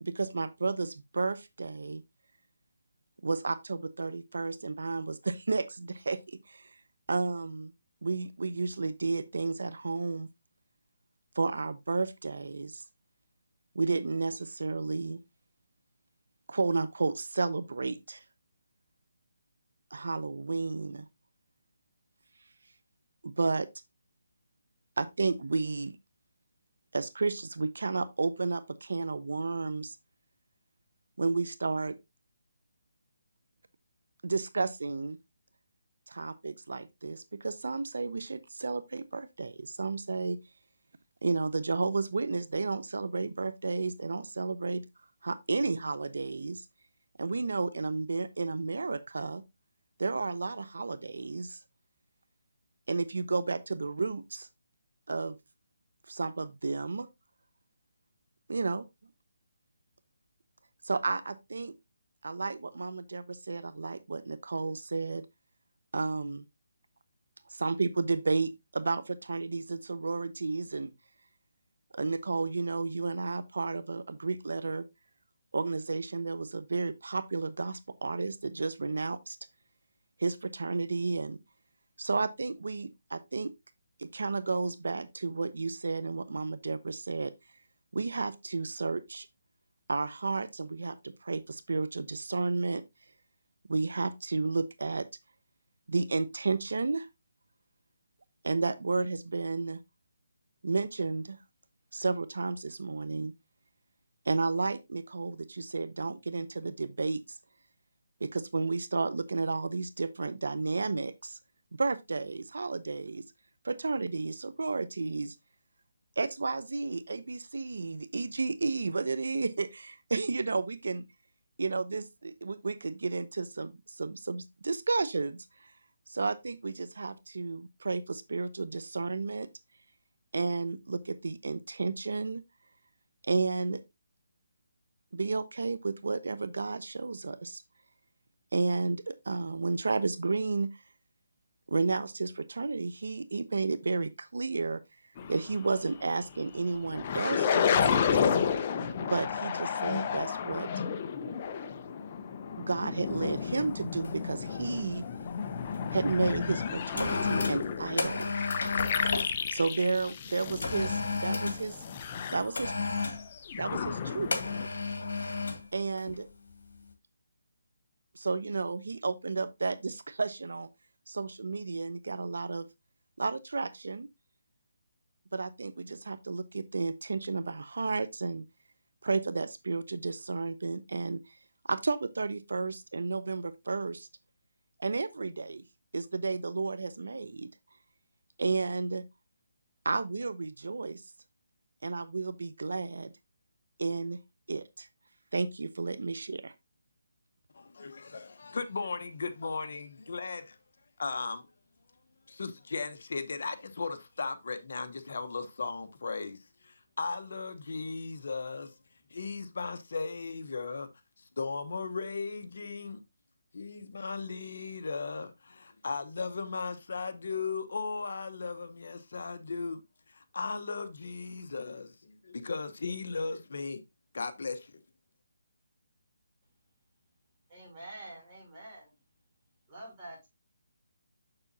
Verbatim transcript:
because my brother's birthday was October thirty-first and mine was the next day. Um, we we usually did things at home for our birthdays. We didn't necessarily, quote unquote, celebrate Halloween. But I think we, as Christians, we kind of open up a can of worms when we start discussing topics like this, because some say we should celebrate birthdays. Some say, you know, the Jehovah's Witness, they don't celebrate birthdays. They don't celebrate ho- any holidays. And we know in Amer- in America, there are a lot of holidays. And if you go back to the roots of some of them, you know, so I, I think I like what Mama Deborah said. I like what Nicole said. Um, some people debate about fraternities and sororities. And uh, Nicole, you know, you and I are part of a, a Greek letter organization. There was a very popular gospel artist that just renounced his fraternity. And so I think we, I think it kind of goes back to what you said and what Mama Deborah said. We have to search our hearts and we have to pray for spiritual discernment. We have to look at the intention, and that word has been mentioned several times this morning. And I like, Nicole, that you said don't get into the debates, because when we start looking at all these different dynamics, birthdays, holidays, fraternities, sororities, X Y Z, A B C, E G E, what it is, you know, we can, you know, this, we, we could get into some, some, some discussions. So I think we just have to pray for spiritual discernment and look at the intention and be okay with whatever God shows us. And uh, when Travis Green renounced his fraternity, he, he made it very clear that he wasn't asking anyone to but he just said that's what God had led him to do, because he had made his fraternity an idol. So there, there was his, that was his, that was his, that was his truth. And so, you know, he opened up that discussion on social media and he got a lot of, lot of traction. But I think we just have to look at the intention of our hearts and pray for that spiritual discernment. And October thirty-first and November first and every day is the day the Lord has made. And I will rejoice and I will be glad in it. Thank you for letting me share. Good morning. Good morning. Glad um, Sister Janet said that. I just want to stop right now and just have a little song praise. I love Jesus. He's my Savior. Storm a raging. He's my leader. I love him, yes I do. Oh, I love him, yes I do. I love Jesus because he loves me. God bless you. Amen. Amen. Love that.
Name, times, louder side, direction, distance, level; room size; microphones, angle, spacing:
voice 1, 0.0-2.0 3.2-6.8 7.1-7.7 8.0-10.3 11.3-12.8 13.8-15.2 16.5-18.2 19.9-21.1 23.2-23.7 25.0-25.9 26.9-30.0 31.2-32.0 34.2-35.2 36.1-40.4 41.2-44.8 45.2-46.6 47.2-49.4 50.0-51.6 52.9-54.5 55.1-55.3 56.1-57.1 58.5-58.8 60.8-61.7 62.2-65.3 65.9-66.4 67.5-70.9 71.9-74.8 75.5-79.4 80.2-81.4 82.0-83.5 84.0-87.3 87.9-89.3 89.9-92.8 93.7-95.1 95.9-97.1 98.4-99.8 100.6-101.4 101.9-103.3 104.3-107.4 108.2-111.4 111.7-113.2 113.6-115.3 116.2-121.1 121.6-125.7 126.1-129.5 130.3-132.4 133.2-133.8 135.1-137.6 138.5-140.8 141.7-144.8 145.3-148.0 149.1-150.7 152.6-155.1 155.9-158.2 159.5-161.8 162.3-162.7 163.6-164.3 165.7-166.3 168.1-170.7 171.1-172.7 173.2-174.1 175.3-178.5 179.0-181.4 181.6-184.1 184.8-185.6 185.9-187.5 188.4-189.0 189.8-191.1 191.8-193.1 193.8-194.2 194.5-194.9 195.3-196.5, right 3 dB, 75° right, 0.6 m, -32 dB
sound 1, 145.2-145.6 146.1-146.2 146.8-161.2 161.5-164.7, left 7 dB, 25° left, 0.6 m, -32 dB
sound 2, 153.2-153.4 154.0-154.3 154.6-155.8 156.4-159.4 160.6-161.7 162.5-163.3 164.3-165.7 166.0-166.2, left 3 dB, 75° left, 2.0 m, -33 dB
voice 2, 197.5-200.6 201.0-201.5 202.3-208.7 209.1-210.9 211.2-213.0 213.5-219.8 220.1-223.8 224.1-224.8, left 4 dB, 60° left, 0.9 m, -36 dB
voice 3, 227.5-228.9 229.7-230.3, right 1 dB, 20° right, 5.6 m, -47 dB
7.1 x 6.8 x 2.7 m
hypercardioid pair, 170°, 0 cm